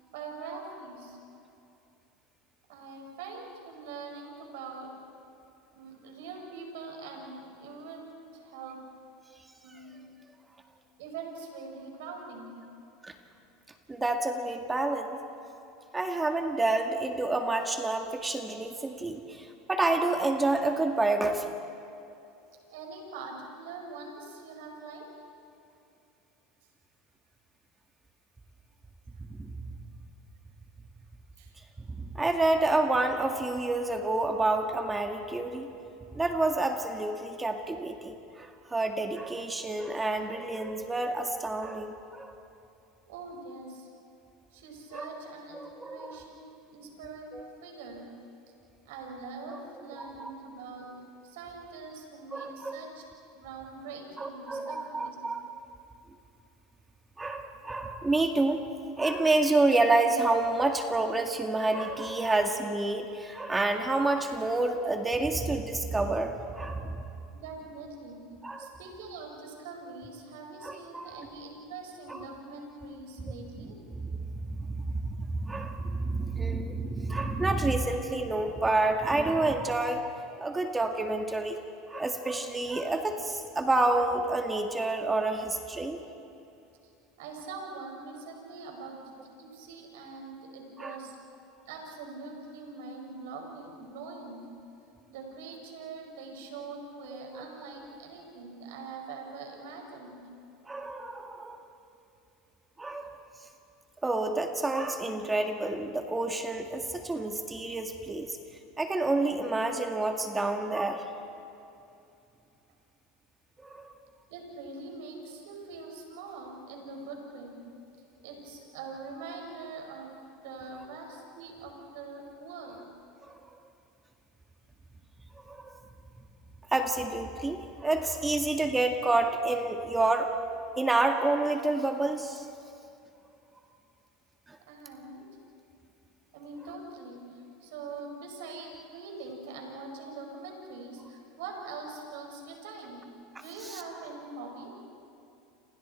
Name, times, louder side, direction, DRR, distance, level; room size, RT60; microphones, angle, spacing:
voice 1, 0.1-1.2 2.7-4.9 5.7-8.8 9.6-10.0 11.0-12.6 22.7-25.1 31.4-31.5 43.1-43.9 44.5-48.1 48.9-50.9 51.2-53.0 53.3-55.2 67.3-68.3 68.6-73.8 87.2-91.2 91.7-94.5 95.1-100.2 114.3-117.7 118.2-120.2 120.4-122.8 124.9-125.0 134.7-135.3 136.3-143.1 143.4-144.7, right 4 dB, 75° right, 2 dB, 5.6 m, -43 dB
voice 2, 13.9-15.2 15.9-21.5 29.2-29.8 31.8-35.7 36.1-42.3 44.9-45.1 45.5-46.2 47.3-47.5 50.2-50.3 52.3-52.8 54.2-55.6 57.2-58.6 59.0-67.1 68.4-68.7 70.6-71.1 72.1-72.2 73.2-81.6 81.9-86.0 90.8-91.0 97.3-97.4 100.7-101.6 102.8-103.1 104.0-108.4 108.8-111.1 113.6-113.9 123.3-123.4 125.4-125.8 126.7-130.3 130.7-132.5 134.5-134.6 143.6-143.8, right 2 dB, 15° right, 4 dB, 2.0 m, -29 dB
29.0 x 27.5 x 4.5 m, 2.7 s
hypercardioid pair, 95°, 0 cm